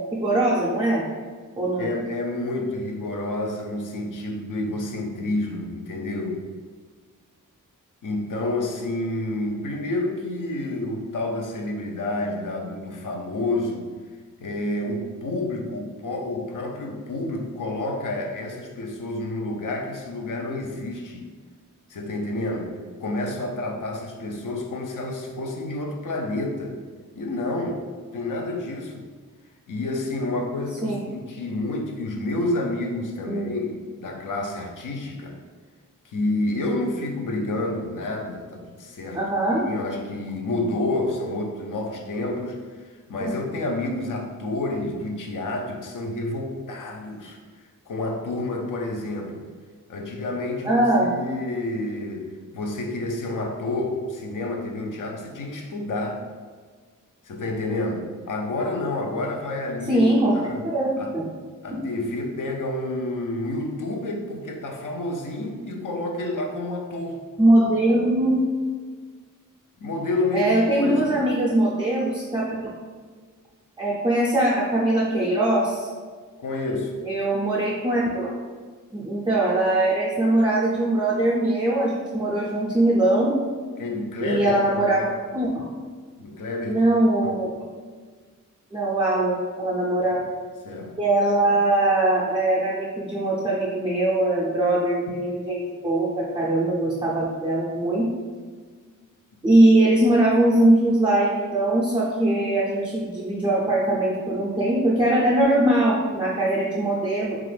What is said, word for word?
Rigorosa, não é? Ou não? É, é muito rigorosa no sentido do egocentrismo, entendeu? Então, assim, primeiro que o tal da celebridade, da, do, do famoso, é, o público, o próprio público coloca essas pessoas num lugar que esse lugar não existe. Você está entendendo? Começam a tratar essas pessoas como se elas fossem de outro planeta. E não, não tem nada disso. E assim, uma coisa que eu senti muito, e os meus amigos também da classe artística, que eu não fico brigando, nada, tá tudo certo. Uhum. Eu acho que mudou, são outros novos tempos, mas eu tenho amigos atores do teatro que são revoltados com a turma, por exemplo. Antigamente você, você queria ser um ator, cinema, T V ou teatro, você tinha que estudar. Você está entendendo? Agora não, agora vai ali. Sim, a, a T V pega um youtuber porque tá famosinho e coloca ele lá como ator. Modelo. Modelo mesmo. É, eu tenho duas amigas modelos. Tá? É, conhece a Camila Queiroz? Conheço. Eu morei com ela. Então, ela era ex-namorada de um brother meu, a gente morou juntos em Milão. Quem? Kleber? E ela namorava com. Kleber? Não, não, o Alan, ela namorava. Certo. E ela era amiga de um outro amigo meu, brother, menino, gente boa, pra caramba, eu gostava dela muito. E eles moravam juntos lá em Milão, só que a gente dividiu o apartamento por um tempo, porque era, era normal na carreira de modelo.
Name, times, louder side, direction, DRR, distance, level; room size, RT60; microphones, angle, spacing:
voice 1, 0.1-1.0 1.6-1.9 30.8-31.0 33.2-33.5 39.1-39.7 43.2-43.3 50.7-51.1 59.9-60.4 60.6-61.2 61.7-61.8 67.4-68.4 70.3-72.7 73.8-75.9 77.0-78.3 78.9-83.3 84.2-85.7 86.7-87.5 88.7-90.2 91.0-98.1 99.4-107.4, right 1 dB, 15° right, -6 dB, 0.4 m, -21 dB
voice 2, 1.8-6.4 8.0-13.9 14.4-21.3 21.9-26.8 27.2-27.8 28.1-29.1 29.7-35.4 36.0-42.6 42.8-47.4 47.9-49.4 49.9-56.2 57.2-60.1 60.3-60.7 61.0-61.1 61.6-67.2 69.8-71.1 76.4-77.0 83.8-85.1 86.2-86.8 87.2-87.4 90.1-90.2 90.6-91.0, left 2 dB, 75° left, 2 dB, 0.5 m, -29 dB
2.9 x 2.4 x 3.2 m, 1.5 s
wide cardioid pair, 100°, 32 cm